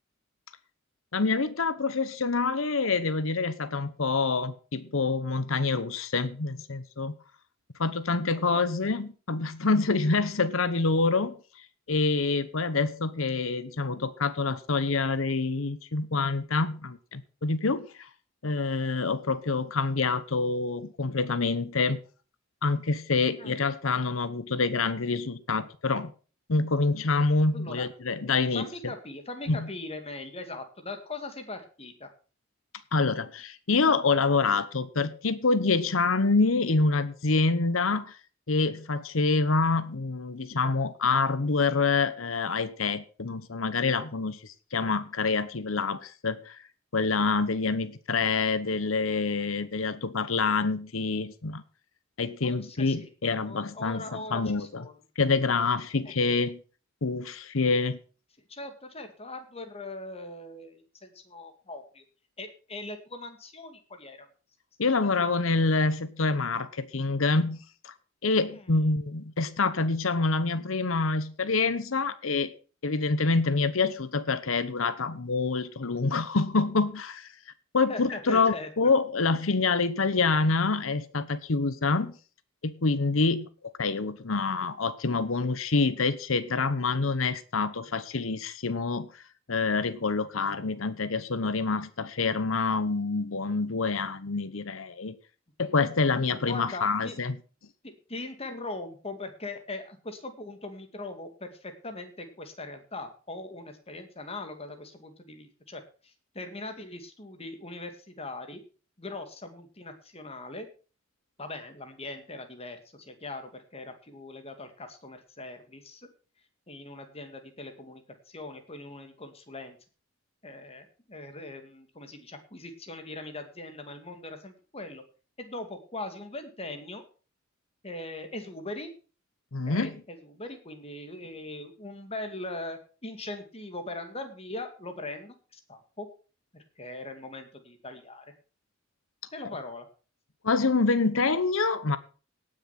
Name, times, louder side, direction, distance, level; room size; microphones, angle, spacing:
voice 1, 1.1-7.1 7.8-11.4 11.9-18.1 18.4-22.0 22.6-26.1 26.5-28.9 29.5-29.7 32.9-38.2 38.5-46.6 46.9-51.6 52.2-54.8 55.2-56.6 57.0-58.0 64.8-67.9 68.2-72.5 72.8-77.3 77.7-82.2 82.6-89.1 89.5-95.2 95.6-97.4 129.5-130.0 140.4-142.0, left 3 dB, 90° left, 1.0 m, -26 dB
voice 2, 27.5-27.9 28.5-32.1 52.4-53.1 53.4-54.9 58.5-62.0 62.4-64.3 68.5-68.6 77.9-78.7 90.5-90.9 96.5-97.1 97.8-108.6 109.0-110.7 111.4-116.1 116.7-119.8 120.4-125.0 125.4-127.0 127.8-128.9 129.7-136.1 136.5-138.3 139.3-139.9, left 2 dB, 30° left, 2.2 m, -40 dB
18.0 x 6.7 x 5.8 m
head